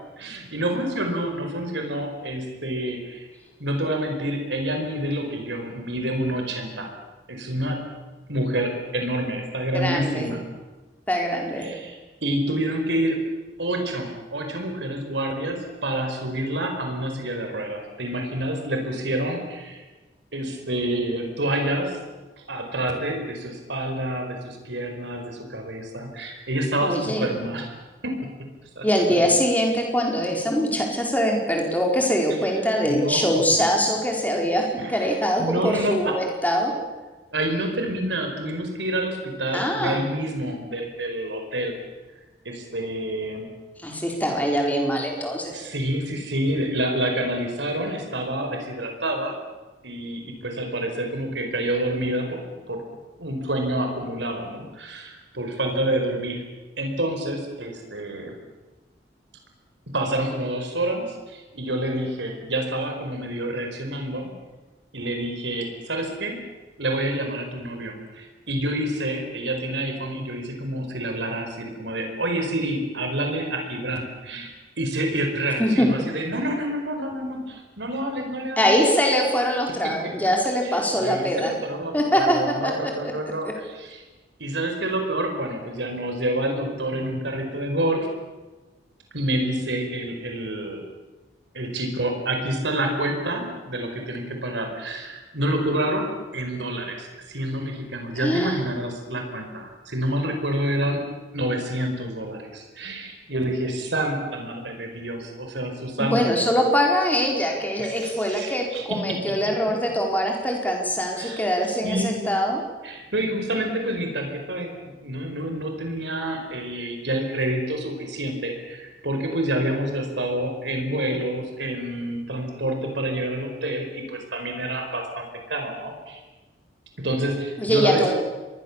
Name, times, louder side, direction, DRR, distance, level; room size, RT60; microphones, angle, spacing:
voice 1, 0.2-3.3 3.6-6.9 7.3-7.9 8.3-10.4 11.6-13.2 13.6-19.8 20.3-22.0 22.5-27.7 28.0-28.3 28.7-29.4 32.8-33.3 34.8-36.2 37.3-41.7 42.4-43.5 45.5-49.4 49.8-52.4 52.7-52.8 53.2-56.4 56.8-58.4 59.9-64.3 64.9-66.4 66.8-78.8 79.8-80.1 80.6-84.0 84.4-88.1 89.1-90.8 91.5-101.1 101.3-106.3 107.8-109.2 111.2-112.3 112.8-126.2 127.0-128.1, right 1 dB, 85° right, 4 dB, 4.9 m, -28 dB
voice 2, 9.7-10.3 11.1-11.7 26.8-27.3 28.8-36.7 39.5-40.0 43.8-45.5 75.6-75.9 78.6-81.5 81.9-83.1 83.4-83.5 98.2-98.6 106.0-112.6 127.6-128.1, equal, 10° left, 0 dB, 4.6 m, -23 dB
27.0 x 21.0 x 7.4 m, 1.2 s
head